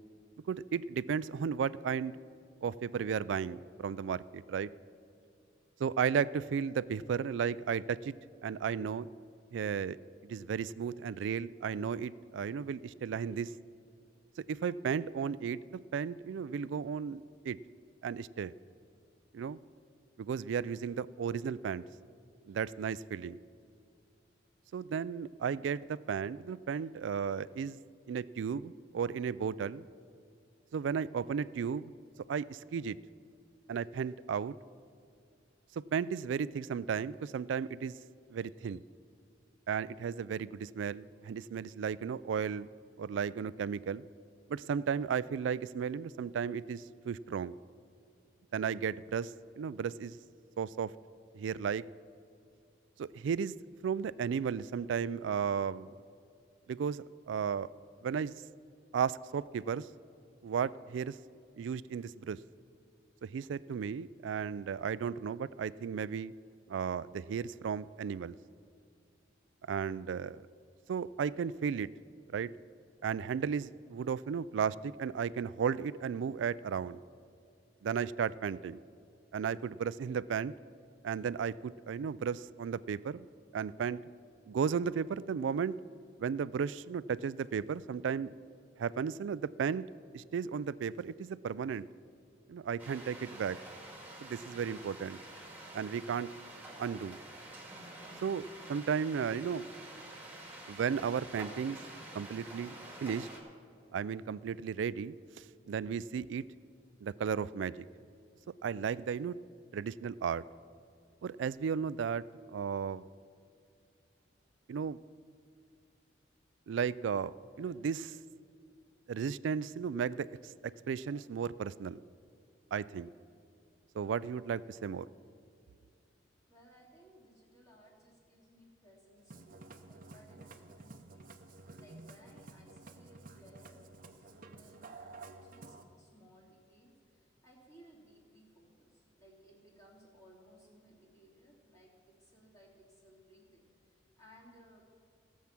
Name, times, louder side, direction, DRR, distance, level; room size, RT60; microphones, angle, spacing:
voice 1, 0.5-2.2 2.6-4.7 5.8-8.1 8.4-9.1 9.5-10.0 10.2-13.5 14.5-17.6 18.0-18.5 19.3-19.6 20.2-21.8 22.5-23.4 24.7-27.8 28.1-29.9 30.7-31.9 32.3-33.0 33.7-34.6 35.9-38.0 38.3-38.8 39.7-42.7 43.0-44.1 44.5-47.6 48.5-50.2 50.6-50.9 51.3-51.8 53.0-53.5 53.8-55.9 56.7-57.7 58.0-58.3 58.9-59.9 60.4-61.2 61.6-62.4 63.2-66.3 66.7-68.4 69.7-70.4 70.9-71.9 72.3-72.5 73.0-77.0 77.8-78.8 79.3-80.5 81.0-83.3 83.5-84.0 84.5-85.8 86.2-88.3 88.8-89.8 90.1-91.9 92.5-93.6 94.2-95.2 95.7-96.3 96.8-97.2 98.2-99.7 100.7-101.8 102.1-102.7 103.0-103.3 103.9-106.4 107.0-107.8 108.6-109.4 109.7-110.4 111.2-113.1 114.7-115.0 116.7-118.2 119.1-120.5 120.9-122.0 122.7-123.1 123.9-125.1, right 7 dB, 75° right, 18 dB, 0.3 m, -34 dB
sound 1, 92.8-103.4, right 1 dB, 10° right, 2.1 m, -48 dB
voice 2, 126.5-144.8, equal, 20° left, -4 dB, 2.9 m, -61 dB
Musical instrument, 129.2-135.8, right 3 dB, 50° right, 0.7 m, -52 dB
16.5 x 7.5 x 5.9 m, 2.5 s
head